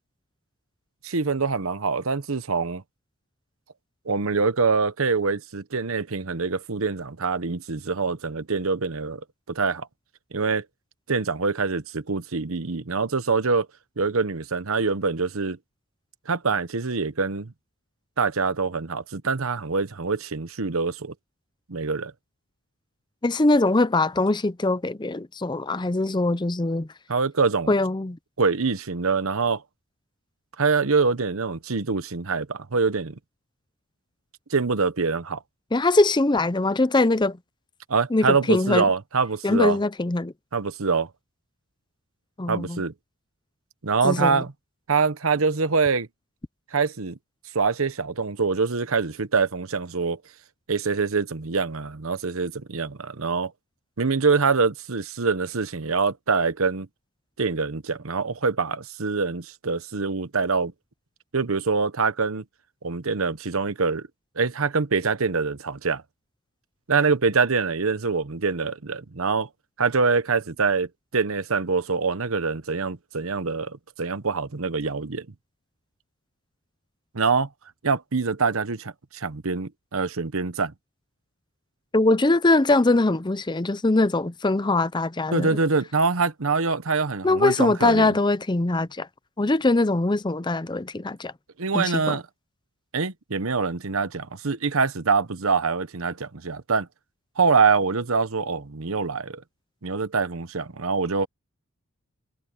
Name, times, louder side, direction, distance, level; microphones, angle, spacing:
voice 1, 1.0-2.8 4.1-9.2 9.5-9.9 10.3-10.6 11.1-13.7 14.0-15.6 16.3-17.5 18.2-21.1 21.7-22.1 27.1-27.7 28.4-29.6 30.6-33.2 34.5-35.4 37.9-39.8 40.5-41.1 42.5-42.9 43.8-44.5 44.9-46.1 46.7-47.2 47.5-50.2 50.7-53.5 54.0-56.9 57.4-60.7 61.3-62.4 62.8-64.1 64.4-66.0 66.9-69.5 69.8-75.3 77.1-77.5 77.8-80.7 85.3-88.1 91.6-92.2 92.9-96.9 97.4-99.4 99.8-101.3, right 4 dB, 75° right, 1.0 m, -24 dB
voice 2, 23.2-26.9 27.7-28.2 35.7-37.4 38.1-38.8 39.4-40.3 42.4-42.8 44.0-44.4 81.9-85.5 87.2-89.1 89.4-91.3 91.7-92.2, left 2 dB, 20° left, 0.6 m, -22 dB
head